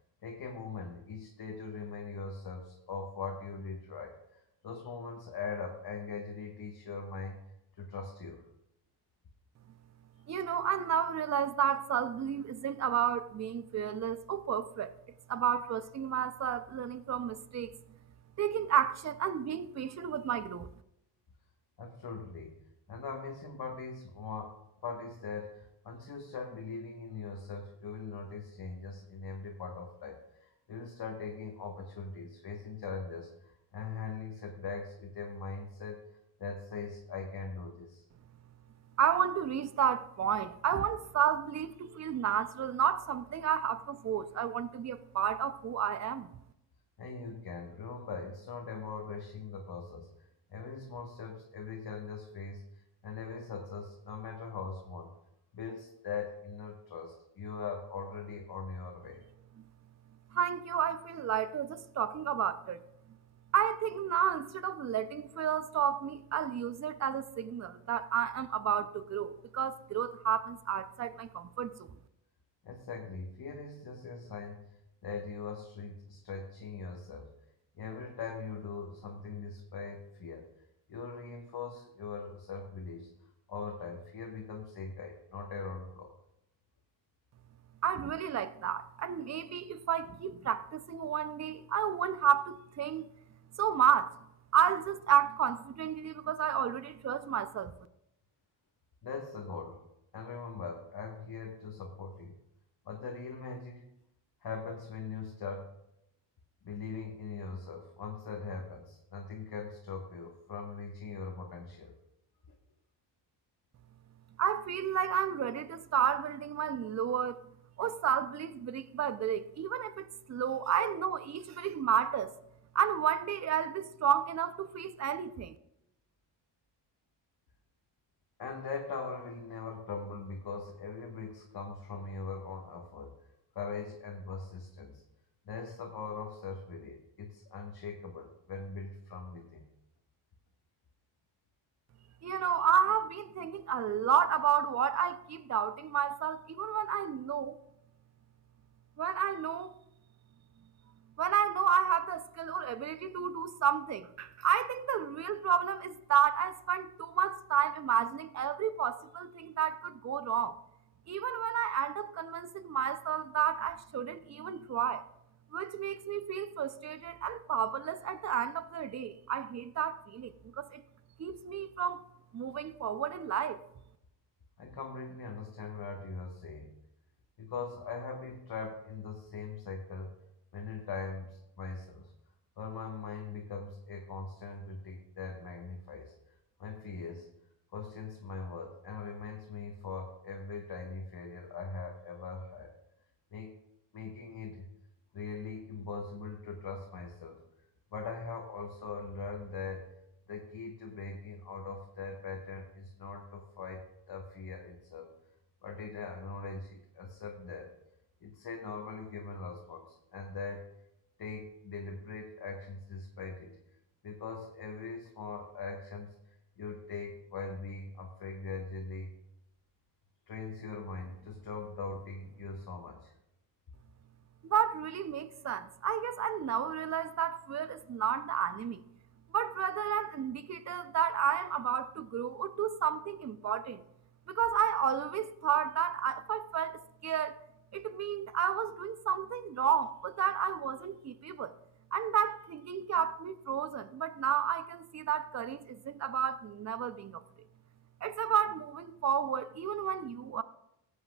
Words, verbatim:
Take a moment each day to remind yourselves of what you did right. Those moments add up and gradually teach your mind to trust you. You know, I now realize that self belief isn't about being fearless or perfect. It's about trusting myself, learning from mistakes, taking action, and being patient with my growth. Absolutely. And the amazing part is, wa- part is that once you start believing in yourself, you will notice changes in every part of life. You will start taking opportunities, facing challenges, and handling setbacks with a mindset that says, I can do this. I want to reach that point. I want self belief to feel natural, not something I have to force. I want to be a part of who I am. And you can. Remember, it's not about rushing the process. Every small steps, every challenges faced, and every success, no matter how small, builds that inner trust. You are already on your way. Thank you, I feel lighter just talking about it. I think now instead of letting fear stop me, I'll use it as a signal that I am about to grow because growth happens outside my comfort zone. Exactly. Fear is just a sign that you are stre- stretching yourself. Every time you do something despite fear, you reinforce your self beliefs. Over time, fear becomes a guide, not a roadblock. I really like that. And maybe if I keep practicing one day, I won't have to think so much. I'll just act confidently because I already trust myself. That's the goal. And remember, I'm here to support you. But the real magic happens when you start believing in yourself. Once that happens, nothing can stop you from reaching your potential. I feel like I'm ready to start building my lower or self belief brick by brick. Even if it's slow, I know each brick matters. And one day I'll be strong enough to face anything. And that tower will never crumble because every brick comes from your own effort, courage, and persistence. That's the power of self belief. It's unshakable when built from within. You know, I have been thinking a lot about what I keep doubting myself, even when I know, when I know, when I know I have the skill or ability to do something. I think the real problem is that I spend too much time imagining every possible thing that could go wrong, even when I end up convincing myself that I shouldn't even try, which makes me feel frustrated and powerless at the end of the day. I hate that feeling because it keeps me from moving forward in life. I completely understand what you are saying because I have been trapped in the same cycle many times myself, where my mind becomes a constant critic that magnifies my fears, questions my worth, and reminds me for every tiny failure I have ever had, make, making it really impossible to trust myself. But I have also learned that the key to breaking out of that pattern is not to fight the fear itself, but it acknowledge it, accept that it's a normal human response, and that take deliberate actions despite it. Because every small actions you take while being afraid gradually trains your mind to stop doubting you so much. That really makes sense. I guess I never realized that fear is not the enemy, but rather an indicator that I am about to grow or do something important. Because I always thought that I- if I felt scared, it meant I was doing something wrong or that I wasn't capable. And that thinking kept me frozen. But now I can see that courage isn't about never being afraid. It's about moving forward even when you are.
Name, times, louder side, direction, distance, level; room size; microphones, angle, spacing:
voice 1, 0.2-7.4 7.8-8.5 21.8-22.6 22.9-24.5 24.8-36.0 36.4-38.0 47.0-50.1 50.5-55.1 55.5-59.2 72.6-74.6 75.0-77.3 77.7-80.5 80.9-83.1 83.5-86.1 99.0-99.8 100.1-102.4 102.8-103.8 104.4-105.7 106.6-111.9 115.1-115.2 120.7-120.8 128.4-133.1 133.5-135.0 135.4-139.6 174.6-176.8 177.4-180.1 180.5-182.1 182.6-186.1 186.6-187.3 187.7-192.7 193.3-193.5 193.9-194.7 195.1-197.4 197.9-199.9 200.3-205.1 205.6-207.7 208.2-210.6 211.2-213.5 214.0-216.1 216.6-219.1 220.3-223.1, left 4 dB, 50° left, 1.3 m, -41 dB
voice 2, 10.3-15.0 15.3-17.7 18.4-20.7 39.0-46.3 60.3-62.8 63.5-71.9 87.8-93.1 93.6-94.1 94.5-97.7 114.4-117.4 117.8-122.3 122.7-125.5 142.2-147.6 149.0-149.8 151.2-160.6 161.1-165.1 165.5-170.8 171.2-172.0 172.3-173.6 224.4-228.8 229.3-233.8 234.3-237.4 237.7-241.5 241.9-247.2 248.0-250.4, right 9 dB, 35° right, 0.6 m, -31 dB
14.5 x 8.3 x 2.3 m
cardioid pair, 85°, 47 cm